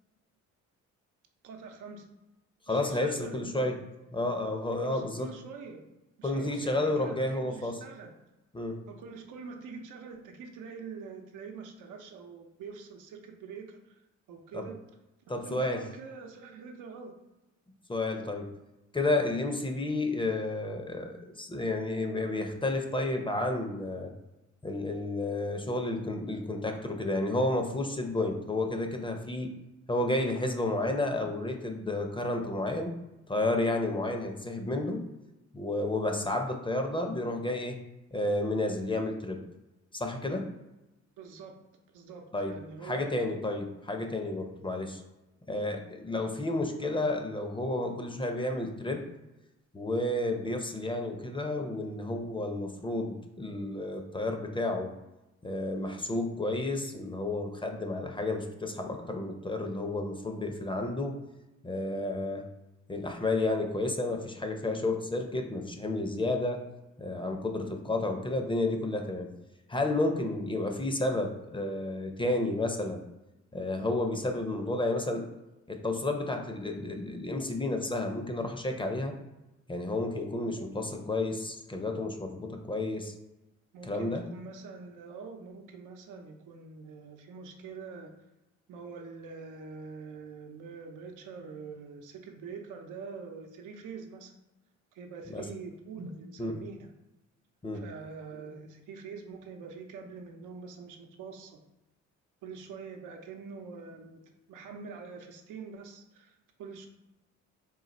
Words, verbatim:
خلاص هيفصل كل شوية. اه اه اه هيفصل بالظبط. كل مش ما تيجي هيجيب تشغله يروح جاي هو التكييف فاصل. يشتغل. مم. فكل كل ما تيجي تشغل التكييف تلاقي ال- تلاقيه ما اشتغلش او بيفصل السيركت بريكر او كده. طب طب فبتلاقي سؤال كده سيركت بريكر غلط. سؤال طيب، كده الام سي بي يعني بيختلف طيب عن ال- ال- شغل الكون- الكونتاكتور وكده، يعني هو ما فيهوش سيت بوينت، هو كده كده في، هو جاي لحسبة معينة أو ريتد كارنت معين، تيار يعني معين هيتسحب منه، و- وبس عدى التيار ده بيروح جاي إيه، آه، منازل يعمل تريب، صح كده؟ بالظبط بالظبط طيب يعني حاجة هو. تاني، طيب حاجة تاني برضه معلش، آه لو في مشكلة، لو هو كل شوية بيعمل تريب وبيفصل يعني وكده، وإن هو المفروض التيار بتاعه آه محسوب كويس، إن هو مخدم على حاجة مش بتسحب أكتر من التيار اللي هو المفروض بيقفل عنده، آه الأحمال يعني كويسة، مفيش حاجة فيها شورت سيركت، مفيش حمل زيادة آه عن قدرة القاطع وكده، الدنيا دي كلها تمام. هل ممكن يبقى في سبب آه، تاني مثلا آه، هو بيسبب الموضوع ده؟ يعني مثلا التوصيلات بتاعت الام سي بي نفسها ممكن اروح اشيك عليها، يعني هو ممكن يكون مش متوصل كويس، كابلاته مش مظبوطه كويس، الكلام ممكن ده. تكون مثلا اه ممكن مثلا يكون آه، في مشكلة. ما هو البريتشر سيركت بريكر ده ثري فيز مثلا، ممكن يبقى مثلا. ثري بول مم. بنسميها. ف مم. ثري فيز ممكن يبقى فيه كابل منهم مثلا مش متوصل، كل شوية يبقى كأنه آه، محمل على فيستين بس. كل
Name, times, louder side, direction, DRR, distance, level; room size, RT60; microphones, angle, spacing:
voice 1, 1.4-2.1 2.7-3.5 3.7-3.9 4.8-5.9 6.2-8.1 8.9-13.9 14.3-14.8 15.2-17.1 41.2-41.6 41.9-43.1 80.6-80.7 83.7-88.1 88.7-94.3 94.9-96.9 97.8-101.6 102.4-106.9, right 5 dB, 85° right, 4 dB, 0.8 m, -45 dB
voice 2, 2.7-3.8 4.1-5.3 6.2-7.8 8.5-8.8 14.5-14.7 15.3-15.8 17.9-18.5 18.9-24.1 24.6-29.5 29.9-33.0 33.3-35.1 35.5-37.8 38.1-39.4 39.9-40.5 42.3-42.5 42.8-45.0 45.5-49.0 49.7-54.9 55.4-61.2 61.6-62.5 62.9-66.6 67.0-69.3 69.7-73.0 73.5-75.3 75.7-79.1 79.7-83.1 83.8-84.2 95.3-95.5 96.4-96.5 97.6-97.8, left 2 dB, 15° left, 4 dB, 0.6 m, -31 dB
3.9 x 2.4 x 4.1 m, 0.99 s
cardioid pair, 90°, 30 cm